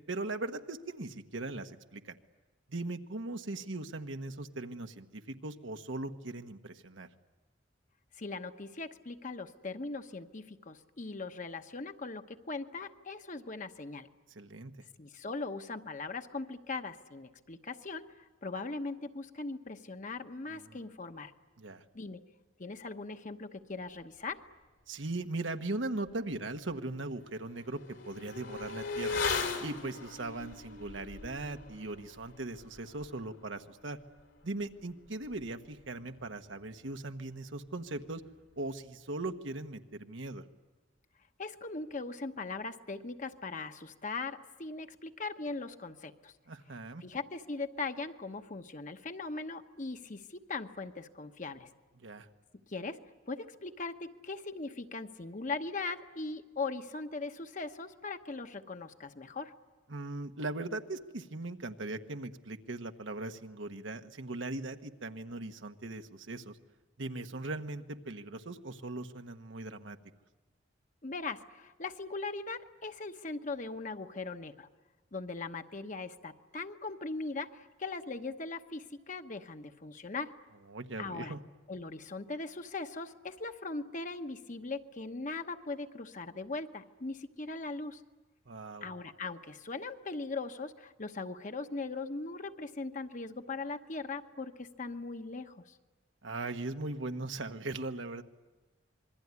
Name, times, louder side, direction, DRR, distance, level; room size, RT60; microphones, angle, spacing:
voice 1, 0.1-2.2 2.7-7.1 14.3-14.7 20.5-20.8 21.6-21.8 24.9-29.2 29.6-34.0 34.4-38.2 38.6-40.4 46.5-47.0 52.0-52.3 59.9-66.6 67.0-70.0 80.7-81.4 88.5-88.9 96.2-98.2, right 2 dB, 80° right, 6 dB, 1.3 m, -39 dB
voice 2, 8.2-14.1 15.0-18.1 18.4-21.3 21.9-22.2 22.6-24.4 41.4-46.3 47.0-51.7 52.7-53.0 53.3-59.5 71.0-74.7 75.1-80.3 81.0-81.3 81.7-88.0 88.8-95.8, left 3 dB, 40° left, 7 dB, 1.1 m, -40 dB
Motorcycle / Accelerating revving vroom, 26.1-26.2 26.6-36.6 36.8-36.9, left 4 dB, 70° left, 3.2 m, -40 dB
26.5 x 22.0 x 9.7 m, 1.2 s
head